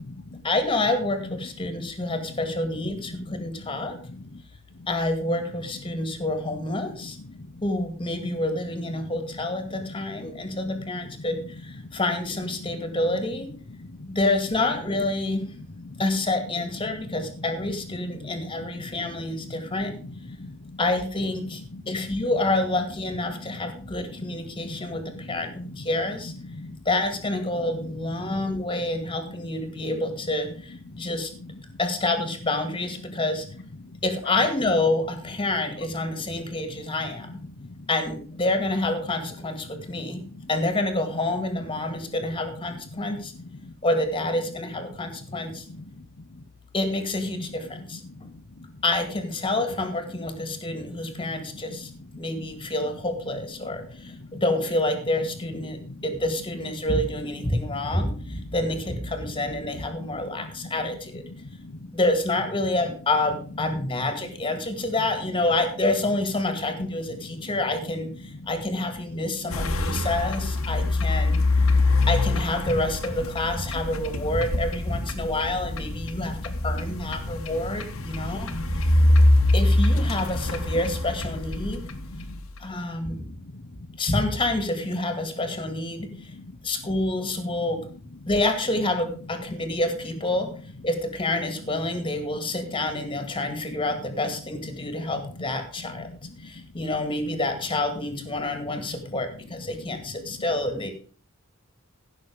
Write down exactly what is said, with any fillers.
I know I've worked with students who had special needs who couldn't talk. I've worked with students who were homeless, who maybe were living in a hotel at the time until the parents could find some stability. There's not really a set answer because every student and every family is different. I think if you are lucky enough to have good communication with the parent who cares, that's going to go a long way in helping you to be able to just establish boundaries, because if I know a parent is on the same page as I am and they're going to have a consequence with me and they're going to go home and the mom is going to have a consequence or the dad is going to have a consequence, it makes a huge difference. I can tell if I'm working with a student whose parents just maybe feel hopeless or don't feel like their student, the student is really doing anything wrong, then the kid comes in and they have a more lax attitude. There's not really a, a, a magic answer to that. You know, I, there's only so much I can do as a teacher. I can I can have you miss some of recess. I can I can have the rest of the class have a reward every once in a while, and maybe you have to earn that reward. You know, if you have a severe special need, um, sometimes if you have a special need, schools will they actually have a, a committee of people. If the parent is willing, they will sit down and they'll try and figure out the best thing to do to help that child. You know, maybe that child needs one-on-one support because they can't sit still and they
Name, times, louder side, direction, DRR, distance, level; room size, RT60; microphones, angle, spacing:
voice 1, 0.4-4.0 4.9-7.2 7.6-13.5 14.1-15.5 16.0-20.0 20.8-21.6 21.9-26.3 26.9-31.3 31.8-33.5 34.0-37.3 37.9-40.2 40.5-43.3 43.8-45.7 46.7-48.0 48.8-51.9 52.2-61.2 61.9-71.4 72.1-78.5 79.5-81.9 82.6-83.2 84.0-86.3 86.6-87.8 88.3-90.5 90.8-96.1 96.4-100.9, left 2 dB, 25° left, 7 dB, 2.1 m, -28 dB
voice 2, 21.7-22.1 23.3-23.6 24.2-24.8 25.6-25.8 26.5-26.8 28.5-28.6 30.9-31.1 37.6-37.7 43.6-43.7 45.7-45.8 48.0-48.2 51.2-51.3 54.0-54.1 60.0-60.1 61.3-61.9 69.4-69.5 70.0-70.1 71.6-72.1 75.2-75.3 76.3-76.6 78.3-78.4 78.7-79.0 81.6-82.4 83.0-83.6 86.3-86.5 96.2-96.3, left 2 dB, 55° left, 6 dB, 0.7 m, -42 dB
sound 1, 69.5-82.3, left 2 dB, 75° left, 1.3 m, -24 dB
15.0 x 6.4 x 5.0 m, 0.42 s
head